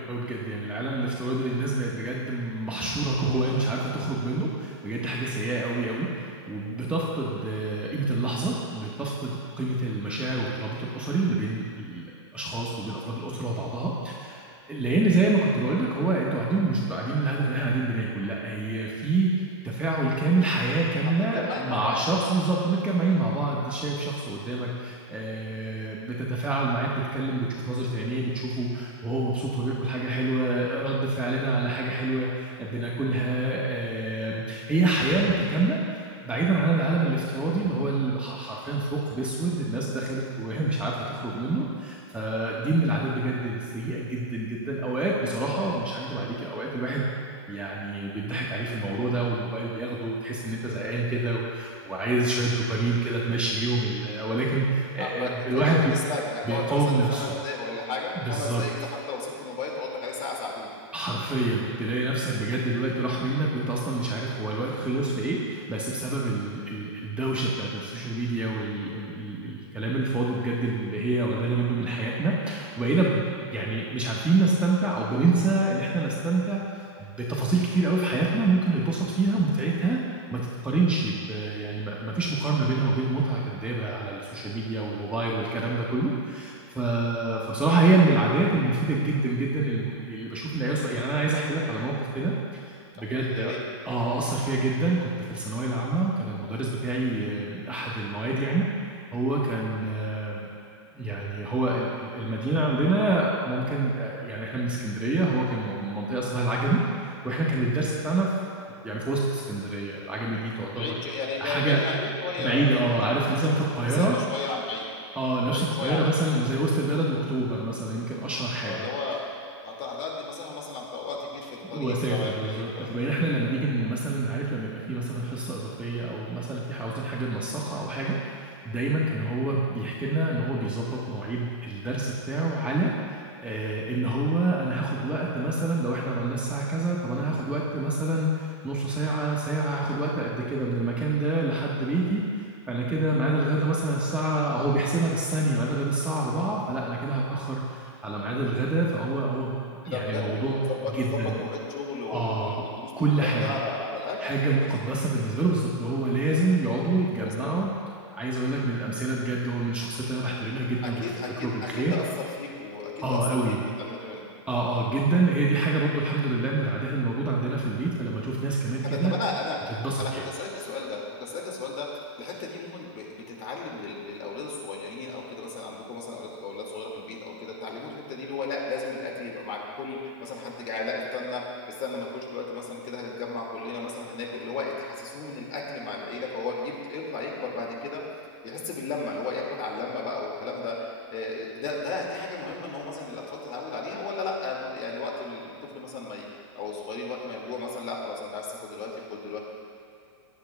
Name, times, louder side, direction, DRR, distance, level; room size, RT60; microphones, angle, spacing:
voice 1, 0.0-6.2 6.5-12.1 12.3-35.8 36.2-47.1 47.5-55.9 56.5-57.2 58.2-58.6 60.9-80.0 80.3-93.5 93.8-98.7 99.1-100.5 100.9-106.8 107.2-108.3 108.8-110.9 111.4-111.8 112.4-114.2 115.1-118.9 121.6-128.1 128.6-142.2 142.7-149.6 149.8-150.6 150.9-151.4 152.1-152.6 153.0-153.5 154.2-157.7 158.1-161.0 161.4-161.9 163.0-163.6 164.5-169.1 169.8-170.2, right 2 dB, 10° right, -5 dB, 1.5 m, -27 dB
voice 2, 21.0-22.0 55.0-60.7 93.0-93.6 110.7-112.8 113.3-114.9 115.5-116.4 118.6-119.2 119.6-123.0 123.8-123.9 149.8-150.3 150.7-152.9 153.2-154.2 157.2-157.6 160.8-163.2 163.5-164.2 168.8-169.6 170.0-171.9 172.2-188.0 188.4-199.4, left 4 dB, 40° left, -1 dB, 2.4 m, -34 dB
17.5 x 11.5 x 2.4 m, 2.6 s
hypercardioid pair, 125°, 15 cm